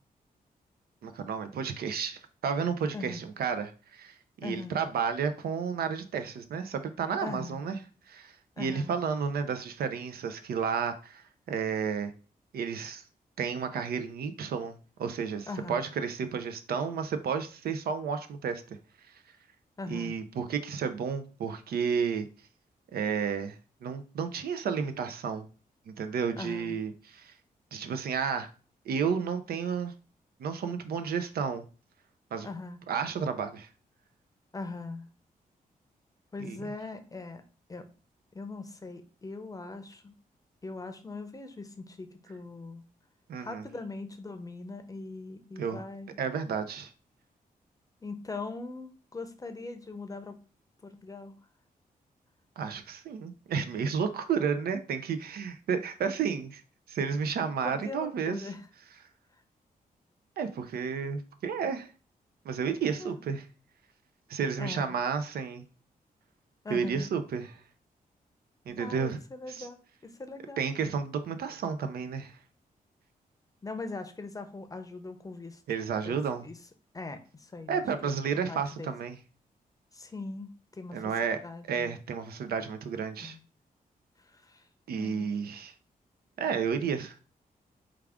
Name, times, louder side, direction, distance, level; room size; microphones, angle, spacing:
voice 1, 1.0-4.2 4.4-7.8 8.1-12.1 12.5-13.0 13.4-18.8 19.9-22.3 22.9-25.5 25.9-27.3 27.7-28.5 28.9-29.9 30.4-31.7 32.3-32.5 32.9-33.7 36.4-36.6 43.3-43.6 45.6-45.8 46.2-46.9 52.6-56.6 56.9-58.4 60.4-61.9 62.4-63.5 64.3-65.6 66.7-67.6 68.7-69.2 69.5-69.7 70.6-72.4 75.7-76.5 77.7-79.2 80.9-81.4 81.7-83.4 84.9-85.7 86.4-87.2, right 6 dB, 80° right, 0.5 m, -32 dB
voice 2, 4.4-4.7 7.2-7.6 8.6-8.9 15.5-15.8 19.8-20.2 26.4-26.7 32.4-32.8 34.5-35.1 36.3-37.4 37.7-37.9 38.3-40.1 40.6-42.8 43.4-46.1 48.0-50.4 50.8-51.3 57.6-58.6 63.0-63.1 64.6-65.0 66.6-67.1 68.8-70.7 73.6-75.6 76.0-76.2 76.4-76.6 76.9-78.1 78.5-78.9 79.9-81.0 81.4-82.0 83.2-83.4 84.2-84.6 84.9-85.3, left 3 dB, 20° left, 0.6 m, -41 dB
4.8 x 2.4 x 3.4 m
cardioid pair, 80°, 15 cm